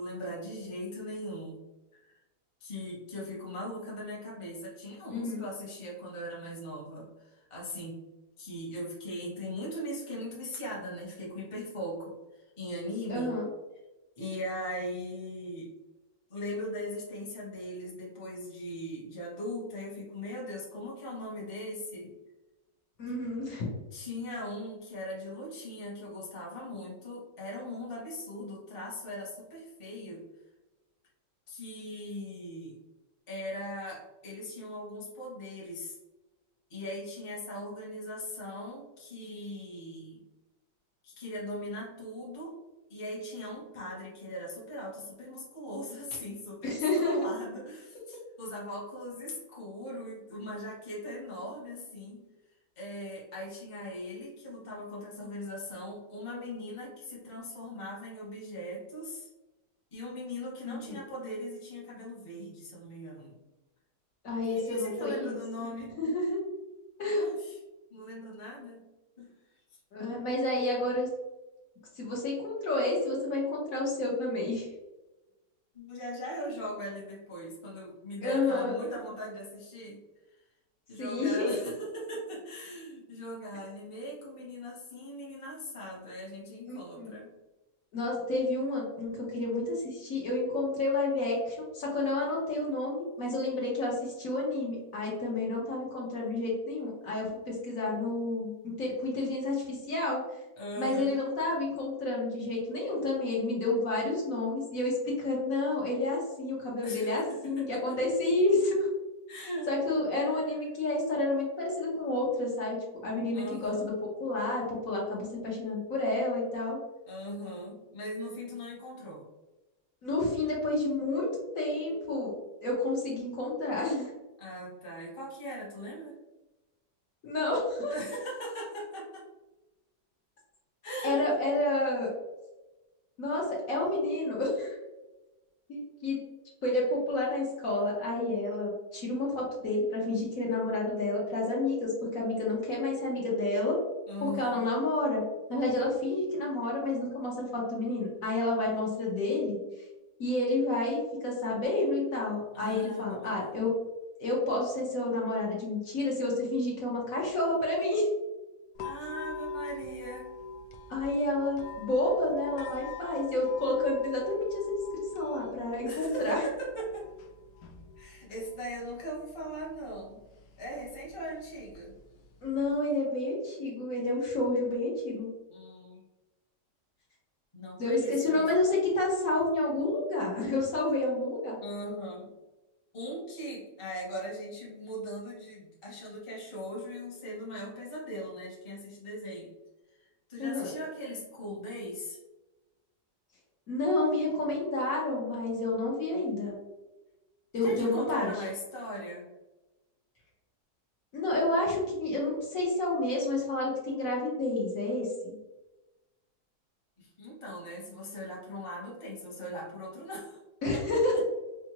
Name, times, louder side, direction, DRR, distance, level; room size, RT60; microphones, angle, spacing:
voice 1, 0.0-1.6 1.9-2.2 2.6-8.0 8.4-13.3 14.2-15.7 16.3-22.1 23.9-30.2 31.5-32.8 33.3-36.0 36.7-40.2 41.0-42.5 42.9-52.2 52.8-59.3 59.9-63.4 64.5-65.9 67.1-67.6 67.9-68.9 69.2-69.3 75.7-80.0 80.9-87.3 100.6-101.2 106.8-107.7 109.3-109.7 113.3-113.9 117.1-119.2 124.4-126.2 127.9-129.2 130.8-131.3 144.1-144.7 152.5-153.5 158.8-160.3 165.9-167.1 168.0-170.2 170.6-171.9 175.5-176.0 177.5-178.5 181.6-182.3 182.9-189.5 190.0-192.2 197.6-199.3 207.0-210.4 210.7-210.8, equal, 25° left, -4 dB, 0.8 m, -39 dB
voice 2, 5.1-5.4 13.1-13.5 23.0-23.7 46.6-47.2 60.6-61.0 64.2-65.4 66.0-66.4 67.0-67.3 69.9-71.1 71.9-74.7 78.2-78.7 81.0-81.5 86.7-87.1 87.9-100.2 100.8-108.9 109.3-112.8 113.0-113.9 114.2-116.8 120.0-121.3 121.5-122.3 122.6-124.1 127.2-127.9 131.0-132.1 133.2-134.8 135.7-136.2 136.6-143.8 144.2-145.2 145.5-149.6 150.2-153.7 154.2-158.1 160.9-166.4 172.4-175.3 177.8-181.6 190.4-190.7 193.7-196.5 197.5-198.3 201.1-205.4 210.6-211.1, left 2 dB, 55° left, -4 dB, 1.3 m, -30 dB
sound 1, 158.7-172.7, left 4 dB, 70° left, 1.0 m, -45 dB
4.7 x 2.5 x 2.9 m, 1.1 s
omnidirectional pair, 1.9 m